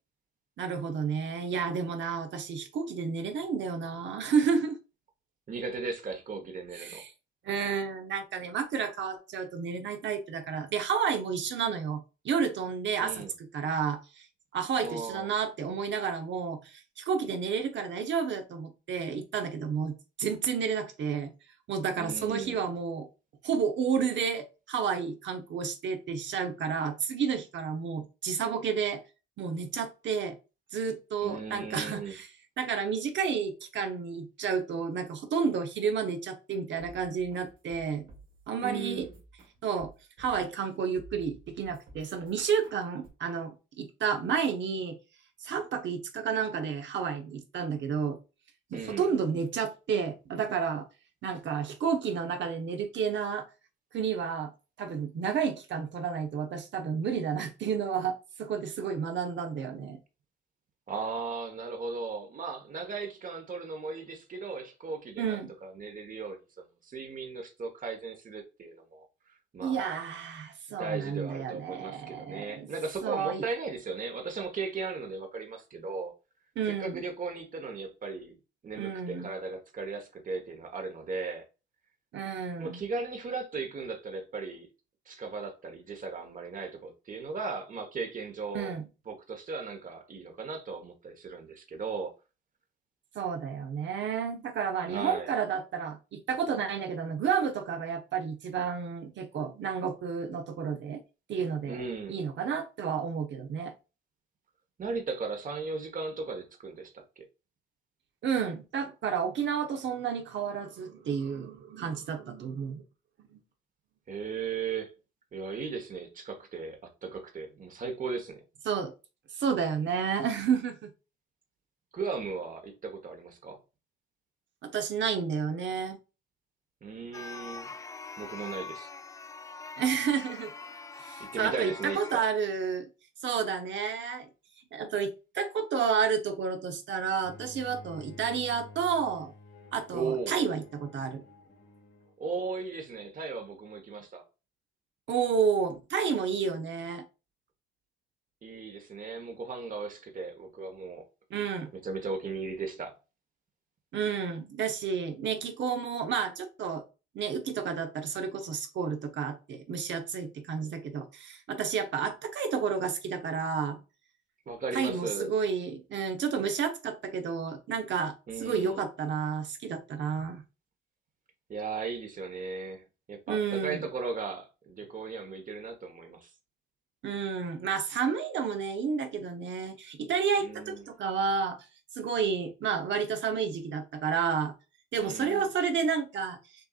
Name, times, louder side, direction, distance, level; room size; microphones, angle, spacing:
voice 1, 0.6-4.8 6.7-7.1 7.4-13.2 13.5-14.0 14.5-21.3 21.7-23.1 23.4-29.0 29.4-30.4 30.7-32.3 32.6-38.1 38.5-39.1 39.6-39.9 40.2-45.0 45.4-48.2 48.7-50.9 51.2-53.5 53.9-54.5 54.8-60.0 65.2-65.5 69.6-72.7 73.0-73.4 76.6-77.0 78.8-79.3 82.1-82.8 88.5-88.8 93.1-101.0 101.3-101.8 102.1-103.7 108.2-112.8 113.3-113.4 118.7-118.9 119.4-120.9 124.6-126.0 129.8-130.5 131.0-132.9 133.2-134.3 134.7-139.3 139.7-141.2 145.1-147.0 151.3-151.7 153.9-156.8 157.1-163.8 164.7-168.1 168.4-170.4 173.3-173.9 177.0-181.6 181.9-184.5 184.9-186.4, right 6 dB, 65° right, 1.0 m, -31 dB
voice 2, 5.5-7.0 13.0-13.3 14.8-15.3 22.0-22.7 31.2-32.1 38.6-39.1 48.7-49.1 60.9-69.8 70.8-76.1 76.8-78.3 78.6-81.4 82.6-84.7 85.1-88.7 89.1-92.1 94.9-95.3 101.6-102.2 104.8-107.3 114.1-114.9 115.3-118.4 121.9-123.6 126.8-127.7 128.2-128.9 131.2-132.2 139.9-140.4 142.2-144.2 148.4-151.0 151.8-152.9 164.5-165.3 168.3-168.8 171.5-176.3 180.4-180.8 185.0-185.5, right 4 dB, 40° right, 1.3 m, -37 dB
sound 1, 36.5-38.5 39.0-40.7 41.0-43.1, right 2 dB, 85° right, 2.1 m, -54 dB
sound 2, 127.1-132.2, left 4 dB, 15° left, 0.3 m, -43 dB
Bowed string instrument, 137.2-142.3, left 2 dB, 70° left, 1.7 m, -51 dB
6.5 x 2.7 x 2.4 m
cardioid pair, 90°, 20 cm